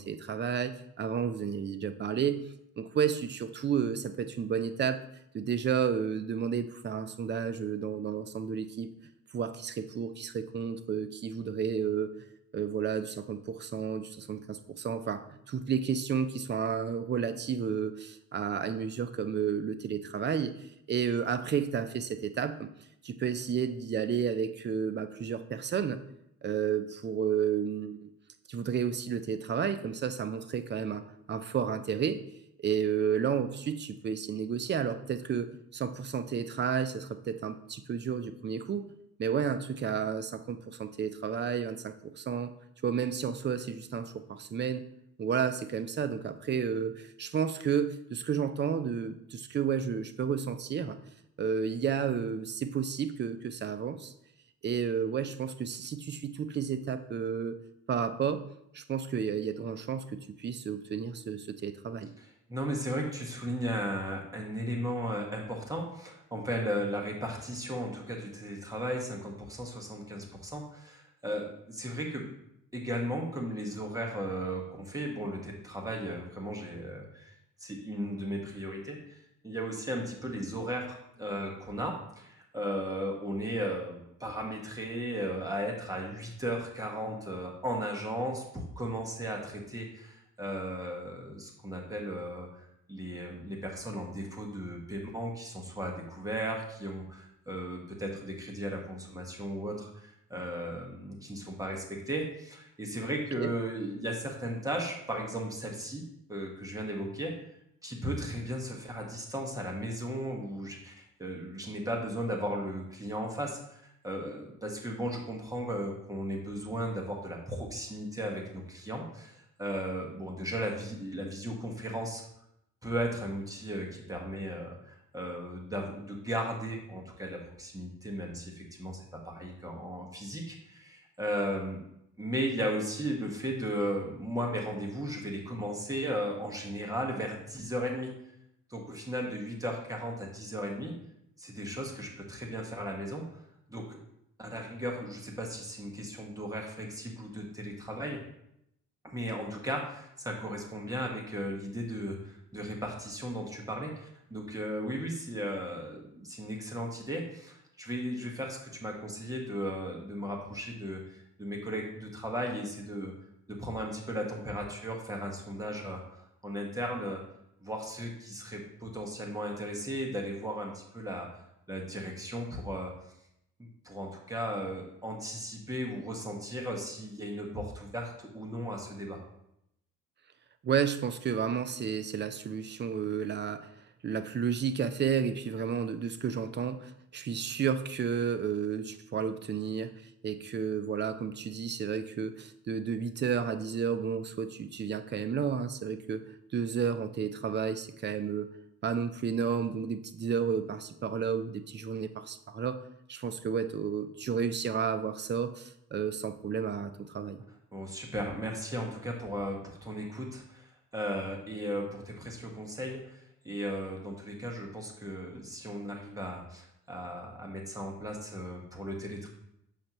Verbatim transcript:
télétravail. Avant, vous en aviez déjà parlé. Donc ouais, su surtout, heu, ça peut être une bonne étape de déjà, heu, demander pour faire un sondage, heu, dans dans l'ensemble de l'équipe, pour voir qui serait pour, qui serait contre, heu, qui voudrait, heu heu, voilà, du cinquante pour cent, du soixante-quinze pour cent, enfin, toutes les questions qui sont, heu, relatives, heu, à à une mesure comme, heu, le télétravail et heu, après que tu as fait cette étape, tu peux essayer d'y aller avec, heu, bah, plusieurs personnes, heu, pour, hem, qui voudraient aussi le télétravail. Comme ça, ça montrerait quand même un un fort intérêt et heu, là, ensuite, tu peux essayer de négocier. Alors peut-être que cent pour cent télétravail, ça sera peut-être un petit peu dur du premier coup, mais ouais, un truc à cinquante pour cent de télétravail, vingt-cinq pour cent, tu vois? Même si en soi, c'est juste un jour par semaine, bon voilà, c'est quand même ça. Donc après, heu, je pense que de ce que j'entends, de de ce que, ouais, je je peux ressentir, heu, il y a, heu, c'est possible que que ça avance et heu, ouais, je pense que si si tu suis toutes les étapes, heu, pas à pas, je pense qu'il y a il y a de grandes chances que tu puisses obtenir ce ce télétravail. Non, mais c'est vrai que tu soulignes un un élément, heu, important. En fait, le la répartition, en tout cas, du télétravail, cinquante pour cent, soixante-quinze pour cent. Heu, c'est vrai qu'également, comme les horaires, heu, qu'on fait, bon, le télétravail, heu, vraiment, j'ai, heu, c'est une de mes priorités. Il y a aussi un petit peu les horaires, heu, qu'on a. Heu, on est, heu, paramétré, heu, à être à huit heures quarante, heu, en agence pour commencer à traiter, heu, ce qu'on appelle, heu, les, heu, les personnes en défaut de paiement qui sont soit à découvert, qui ont, heu, peut-être des crédits à la consommation ou autres, hem, qui ne sont pas respectés et c'est vrai OK. qu'il y a certaines tâches, par exemple celle-ci, heu, que je viens d'évoquer, qui peut très bien se faire à distance à la maison où j heu, je n'ai pas besoin d'avoir le client en face. Heu, parce que bon, je comprends, heu, qu'on ait besoin d'avoir de la proximité avec nos clients. Heu, bon, déjà la vi la visioconférence peut être un outil, heu, qui permet, heu heu, d'av de garder en tout cas de la proximité, même si effectivement c'est pas pareil qu'en physique. Hem, mais il y a aussi le fait de moi, mes rendez-vous, je vais les commencer, heu, en général vers dix heures trente. Donc au final, de huit heures quarante à dix heures trente, c'est des choses que je peux très bien faire à la maison. Donc à la rigueur, je ne sais pas si c'est une question d'horaire flexible ou de télétravail, mais en tout cas, ça correspond bien avec, heu, l'idée de de répartition dont tu parlais. Donc, heu, oui, oui, c'est, heu, c'est une excellente idée. Je vais je vais faire ce que tu m'as conseillé de, heu, de me rapprocher de de mes collègues de travail et essayer de de prendre un petit peu la température, faire un sondage, heu, en interne, heu, voir ceux qui seraient potentiellement intéressés et d'aller voir un petit peu la la direction pour, heu, pour en tout cas, heu, anticiper ou ressentir s'il y a une porte ouverte ou non à ce débat. Ouais, je pense que vraiment c'est c'est la solution, heu, la la plus logique à faire et puis vraiment de de ce que j'entends, je suis sûr que, heu, tu pourras l'obtenir et que voilà, comme tu dis, c'est vrai que de de huit heures à dix heures, bon, soit tu tu viens quand même là, hein. C'est vrai que deux heures en télétravail, c'est quand même, heu, pas non plus énorme, donc des petites heures, heu, par-ci par-là ou des petites journées par-ci par-là. Je pense que ouais, tu tu réussiras à avoir ça, heu, sans problème à ton travail. Bon, super. Merci en tout cas pour, heu, pour ton écoute, heu et heu, pour tes précieux conseils et heu, dans tous les cas, je pense que si on arrive à à à mettre ça en place, heu, pour le télétravail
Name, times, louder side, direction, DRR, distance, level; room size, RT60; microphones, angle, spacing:
voice 1, 0.0-2.4 2.8-5.1 5.3-8.9 9.3-12.1 12.5-22.7 23.0-26.0 26.4-28.1 28.5-32.2 32.6-38.9 39.2-42.5 42.8-44.9 45.2-51.0 51.4-54.1 54.6-57.6 57.9-58.4 58.7-62.1 103.4-103.5 180.6-183.7 184.0-196.3 196.5-198.5 198.8-202.8 203.1-207.4, right 7 dB, 35° right, 11 dB, 0.5 m, -32 dB
voice 2, 62.2-72.2 72.7-77.3 77.6-79.2 79.4-107.4 107.8-122.3 122.8-131.8 132.2-138.1 138.7-140.9 141.4-143.3 143.7-144.0 144.4-148.2 149.0-163.1 163.5-167.2 167.6-171.4 171.7-172.9 173.6-179.2 207.7-210.7 210.9-219.3, equal, 10° right, 0 dB, 1.4 m, -36 dB
6.6 x 5.3 x 3.0 m, 0.77 s
cardioid pair, 90°, 30 cm